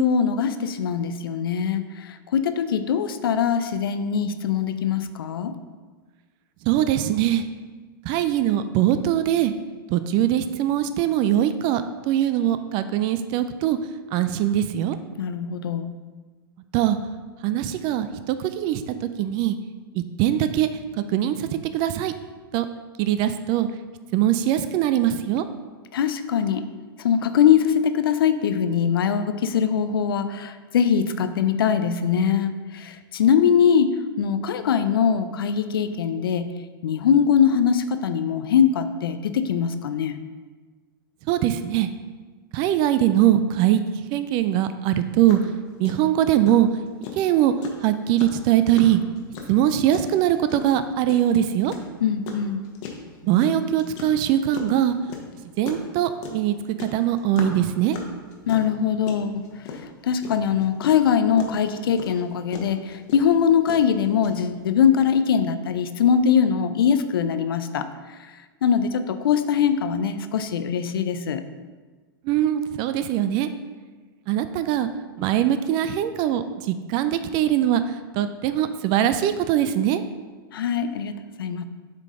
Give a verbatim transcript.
を逃してしまうんですよね。こういった時どうしたら自然に質問できますか？そうですね。会議の冒頭で途中で質問しても良いかというのを確認しておくと安心ですよ。なるほど。また、話が一区切りした時に一点だけ確認させてくださいと切り出すと質問しやすくなりますよ。確かに、その確認させてくださいっていうふうに前置きする方法はぜひ使ってみたいですね。ちなみに、あの海外の会議経験で日本語の話し方にも変化って出てきますかね？そうですね。海外での会議経験があると、日本語でも意見をはっきり伝えたり、質問しやすくなることがあるようですよ。うんうん。前置きを使う習慣が自然と身につく方も多いですね。なるほど。確かにあの海外の会議経験のおかげで日本語の会議でも自自分から意見だったり質問っていうのを言いやすくなりました。なのでちょっとこうした変化はね少し嬉しいです。うん、そうですよね。あなたが前向きな変化を実感できているのはとっても素晴らしいことですね。はい、ありがとうございます。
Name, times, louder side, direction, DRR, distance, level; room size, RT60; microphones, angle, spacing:
voice 1, 0.0-5.5 15.2-15.9 25.9-26.7 27.0-33.9 34.2-36.5 36.8-40.2 52.0-52.6 58.5-71.4 80.5-81.6, left 7 dB, 70° left, 11 dB, 0.5 m, -22 dB
voice 2, 6.6-7.4 8.0-9.5 9.9-13.8 14.1-15.0 16.7-17.0 17.4-19.6 19.9-20.7 21.0-22.1 22.5-22.7 23.0-23.7 24.1-25.5 41.3-41.9 42.5-43.8 44.1-45.4 45.8-46.7 47.2-47.5 47.8-49.0 49.5-51.7 53.2-55.0 55.6-58.0 72.2-73.5 74.3-74.9 75.2-80.0, right 11 dB, 40° right, 11 dB, 0.4 m, -22 dB
stamping on the street, 44.9-45.0 45.3-45.5 45.8-64.7, left 6 dB, 45° left, 1.1 m, -37 dB
7.4 x 3.8 x 3.7 m, 1.4 s
hypercardioid pair, 105°, 12 cm